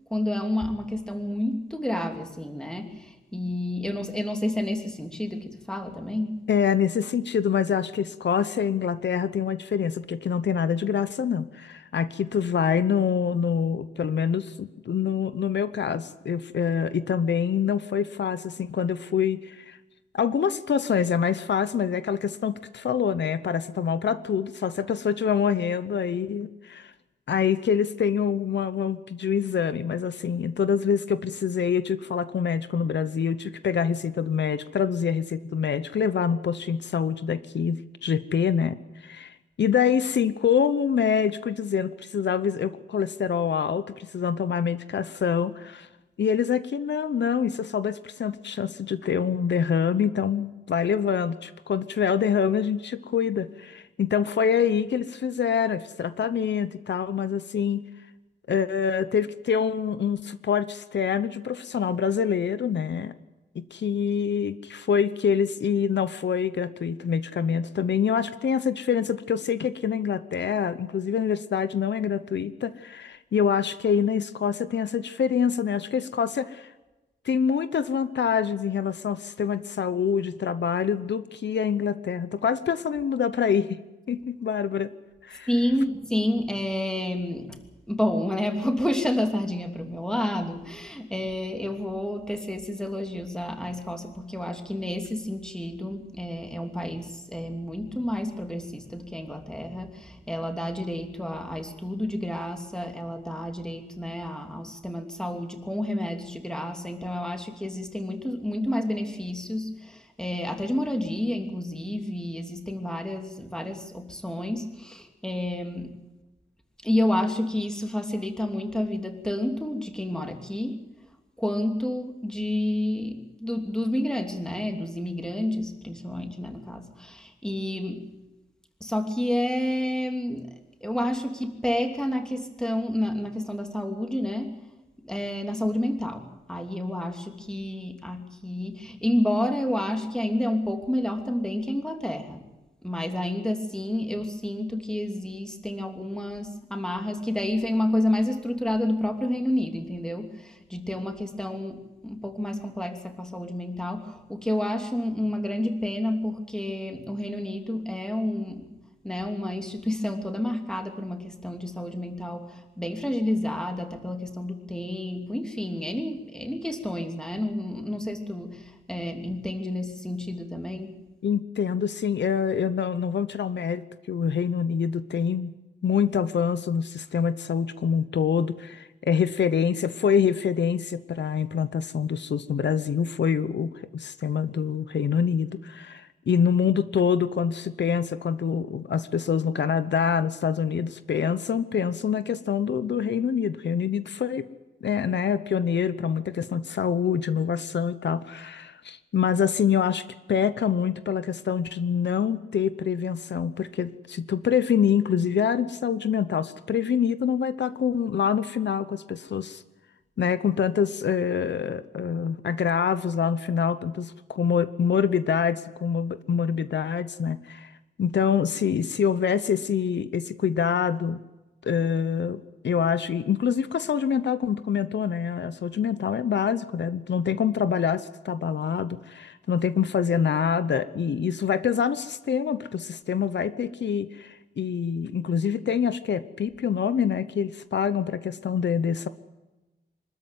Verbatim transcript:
quando é uma, uma questão muito grave, assim, né? E eu não, eu não sei se é nesse sentido que tu fala também. É nesse sentido, mas eu acho que a Escócia e a Inglaterra tem uma diferença, porque aqui não tem nada de graça, não. Aqui tu vai no, no pelo menos no, no meu caso, eu, é, e também não foi fácil, assim, quando eu fui. Algumas situações é mais fácil, mas é aquela questão que tu falou, né? Paracetamol para tudo, só se a pessoa estiver morrendo, aí, aí que eles tenham uma, vão pedir um exame. Mas assim, todas as vezes que eu precisei, eu tive que falar com o médico no Brasil, eu tive que pegar a receita do médico, traduzir a receita do médico, levar no postinho de saúde daqui, G P, né? E daí sim, como o médico dizendo que precisava, eu com colesterol alto, precisando tomar medicação. E eles aqui, não, não, isso é só dois por cento de chance de ter um derrame, então vai levando. Tipo, quando tiver o derrame, a gente cuida. Então foi aí que eles fizeram, fiz tratamento e tal, mas assim, eh, teve que ter um, um suporte externo de um profissional brasileiro, né? E que, que foi que eles, e não foi gratuito o medicamento também. E eu acho que tem essa diferença, porque eu sei que aqui na Inglaterra, inclusive a universidade não é gratuita. E eu acho que aí na Escócia tem essa diferença, né? Acho que a Escócia tem muitas vantagens em relação ao sistema de saúde, trabalho, do que a Inglaterra. Tô quase pensando em mudar para aí, Bárbara. Sim, sim. É... Bom, né? Puxando a sardinha para o meu lado, é, eu vou tecer esses elogios à, à Escócia, porque eu acho que nesse sentido é, é um país é, muito mais progressista do que a Inglaterra. Ela dá direito a, a estudo de graça, ela dá direito, né, a- ao sistema de saúde com remédios de graça. Então, eu acho que existem muito, muito mais benefícios, é, até de moradia, inclusive, existem várias, várias opções. É, e eu acho que isso facilita muito a vida tanto de quem mora aqui, quanto de, do- dos migrantes, né? Dos imigrantes, principalmente, né, no caso. E só que é, eu acho que peca na questão, na, na questão da saúde, né? É, na saúde mental. Aí eu acho que aqui, embora eu acho que ainda é um pouco melhor também que a Inglaterra, mas ainda assim eu sinto que existem algumas amarras que daí vem uma coisa mais estruturada do próprio Reino Unido, entendeu? De ter uma questão um pouco mais complexa com a saúde mental, o que eu acho um- uma grande pena, porque o Reino Unido é um, né, uma instituição toda marcada por uma questão de saúde mental bem fragilizada, até pela questão do tempo, enfim, N, N questões, né? Não, não sei se tu é, entende nesse sentido também. Entendo, sim. eh, Eu não, não vamos tirar o mérito que o Reino Unido tem muito avanço no sistema de saúde como um todo. É referência, foi referência para a implantação do SUS no Brasil, foi o, o sistema do Reino Unido. E no mundo todo, quando se pensa, quando as pessoas no Canadá, nos Estados Unidos pensam, pensam na questão do, do Reino Unido. O Reino Unido foi, é, né, pioneiro para muita questão de saúde, inovação e tal. Mas assim, eu acho que peca muito pela questão de não ter prevenção, porque se tu prevenir, inclusive a área de saúde mental, se tu prevenir, tu não vai estar com, lá no final com as pessoas, né, com tantas eh, eh, agravos lá no final, tantas comorbidades, comorbidades, né? Então, se, se houvesse esse, esse cuidado, eh, eu acho, e inclusive com a saúde mental, como tu comentou, né? A saúde mental é básico, né? Tu não tem como trabalhar se tu tá abalado, tu não tem como fazer nada, e isso vai pesar no sistema, porque o sistema vai ter que, e inclusive tem, acho que é P I P o nome, né? Que eles pagam para a questão de, dessa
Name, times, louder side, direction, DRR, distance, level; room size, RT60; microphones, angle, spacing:
voice 1, 0.1-6.4 85.5-87.6 87.9-116.0 116.8-120.9 121.4-128.2 128.8-130.5 130.8-134.6 135.0-142.4 142.8-171.0, left 1 dB, 5° left, 4 dB, 2.9 m, -30 dB
voice 2, 6.5-19.8 20.1-26.9 27.3-38.8 39.0-45.9 46.2-57.8 58.5-63.1 63.5-76.7 77.2-83.8 84.1-84.9 85.2-85.5 171.2-175.5 175.8-194.5 194.8-200.0 200.3-209.6 210.2-217.7 218.0-221.2 221.6-239.1, left 7 dB, 90° left, 14 dB, 0.9 m, -25 dB
24.5 x 13.5 x 9.3 m, 1.1 s
wide cardioid pair, 105°, 18 cm